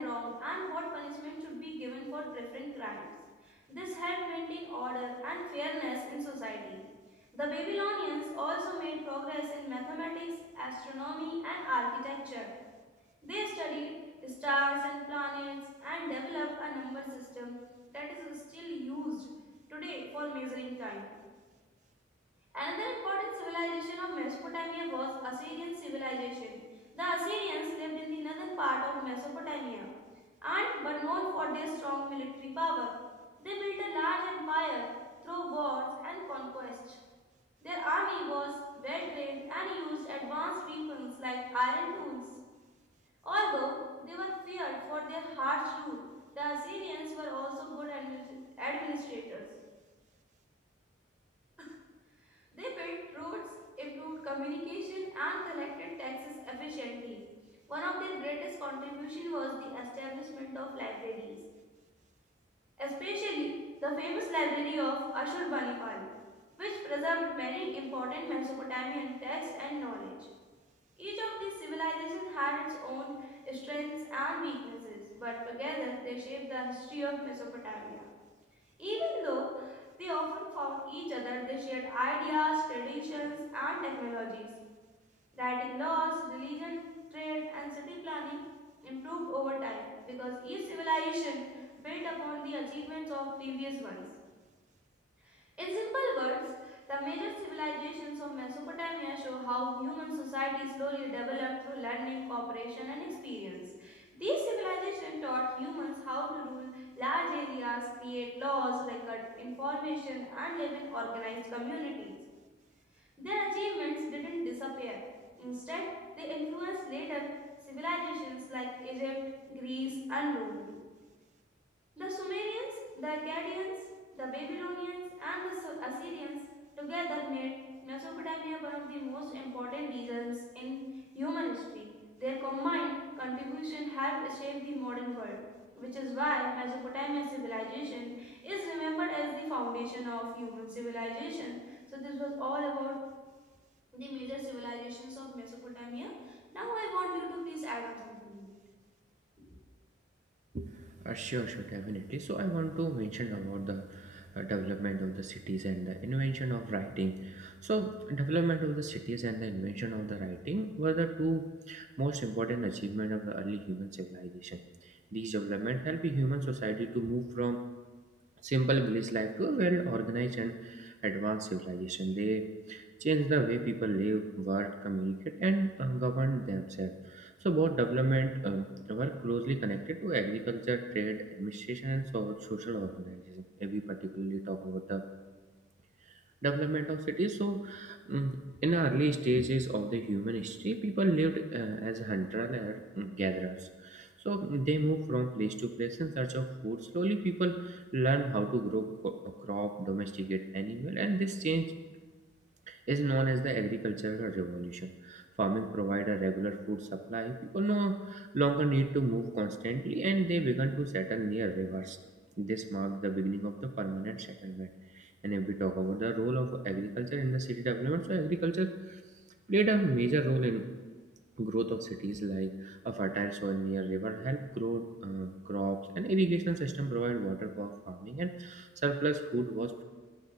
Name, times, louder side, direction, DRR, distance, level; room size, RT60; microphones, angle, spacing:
voice 1, 0.0-3.1 3.5-6.8 7.3-10.3 10.5-12.5 13.2-13.9 14.2-17.6 17.9-19.3 19.7-21.1 22.5-26.6 26.9-29.9 30.4-32.9 33.4-34.8 35.2-37.0 37.6-42.2 43.3-46.0 46.4-49.5 51.6-51.7 52.5-53.4 53.8-56.1 56.4-57.2 57.7-61.4 62.8-63.5 63.8-66.0 66.6-70.1 71.0-78.1 78.8-84.5 85.3-86.8 87.1-88.4 88.8-94.0 95.3-112.2 113.2-115.0 115.4-115.8 116.1-117.3 117.7-119.2 119.5-120.6 122.0-123.7 124.1-126.4 126.8-127.5 127.8-130.8 131.1-131.9 132.2-135.4 135.8-143.0 143.9-148.6, equal, 10° right, -3 dB, 4.0 m, -36 dB
voice 2, 150.5-164.6 165.1-167.6 168.4-185.1 186.4-188.4 188.6-201.7 202.7-212.0 212.4-214.7 214.9-219.0 219.5-220.7 221.4-229.8, right 2 dB, 40° right, 9 dB, 0.6 m, -32 dB
16.5 x 6.6 x 6.8 m, 1.4 s
head